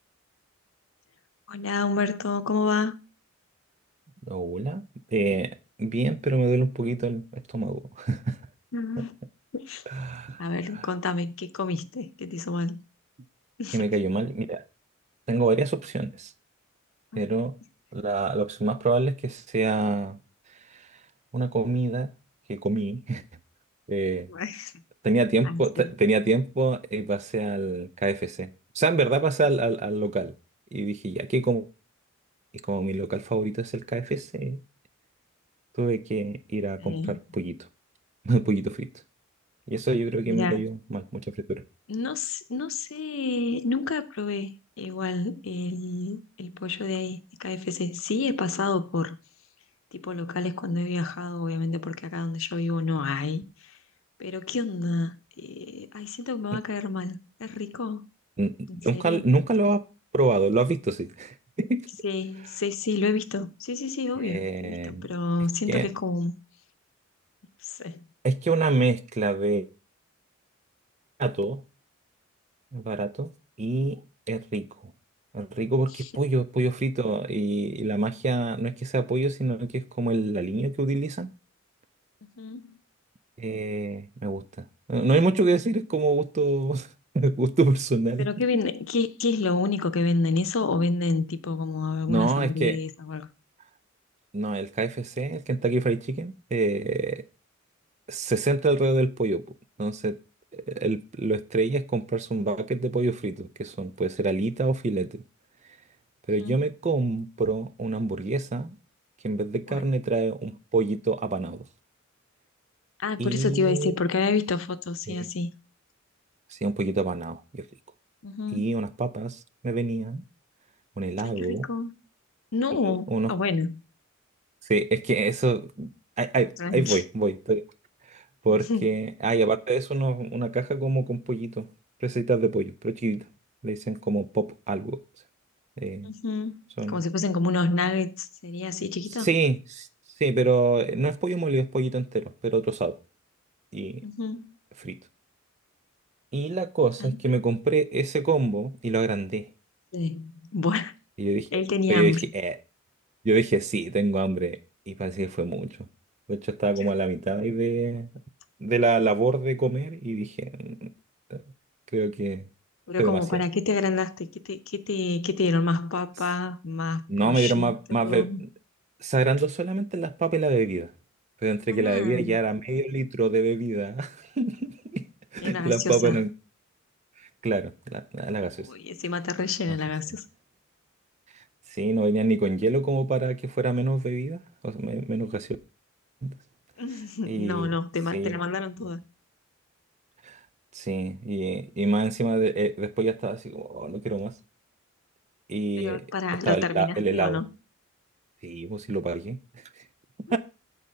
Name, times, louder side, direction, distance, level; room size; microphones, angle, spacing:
voice 1, 1.5-2.9 8.7-9.2 9.5-9.8 10.4-12.8 13.6-13.8 17.1-17.2 24.3-24.7 25.4-25.9 36.8-37.2 40.3-40.6 41.9-49.2 49.9-53.4 54.2-58.0 58.7-59.2 62.0-66.3 67.6-68.0 82.4-82.8 88.2-93.3 106.4-106.6 109.7-109.9 113.0-115.5 118.2-118.6 121.2-121.9 122.5-123.8 126.6-127.0 128.5-128.9 136.0-139.3 144.0-144.5 147.0-147.2 149.9-150.9 151.5-152.3 156.8-156.9 162.9-168.4 171.7-172.4 175.4-176.2 178.6-180.2 186.8-189.0 195.8-197.5 200.3-200.4, left 4 dB, 70° left, 0.7 m, -29 dB
voice 2, 4.3-4.8 5.1-8.4 9.9-10.4 10.7-10.8 13.7-14.6 15.3-16.3 17.2-17.5 17.9-20.2 21.3-22.1 22.5-23.2 23.9-24.3 25.0-28.5 28.8-30.3 30.7-31.7 32.7-34.6 35.8-37.5 38.3-38.9 39.7-41.6 58.4-59.8 60.1-61.9 64.2-65.1 65.7-65.9 68.2-69.7 71.2-71.6 72.7-73.3 73.6-74.0 74.3-74.7 75.3-81.3 83.4-86.9 87.1-88.3 92.1-92.8 94.3-97.2 98.1-99.4 99.8-100.2 100.5-105.2 106.3-108.8 109.2-111.6 113.2-113.9 115.1-115.3 116.6-117.7 118.5-120.2 121.0-121.7 122.8-123.3 124.7-125.9 126.2-127.6 128.1-128.2 128.4-131.7 132.0-133.2 133.6-135.0 135.8-136.1 136.8-137.0 139.2-139.9 140.2-143.0 143.7-144.0 144.8-145.0 146.3-149.5 151.2-151.6 151.9-152.6 153.2-154.6 154.9-155.7 156.3-158.1 158.6-160.9 161.3-161.4 161.9-162.5 163.0-163.4 167.1-168.5 169.0-170.9 171.4-175.0 175.3-176.3 177.4-178.7 181.8-185.5 186.2-186.4 187.3-187.7 188.1-188.4 190.3-190.4 190.7-194.3 195.5-196.0 196.4-197.4 198.4-199.4 200.3-200.4, right 3 dB, 35° right, 0.5 m, -26 dB
7.8 x 4.1 x 6.3 m
head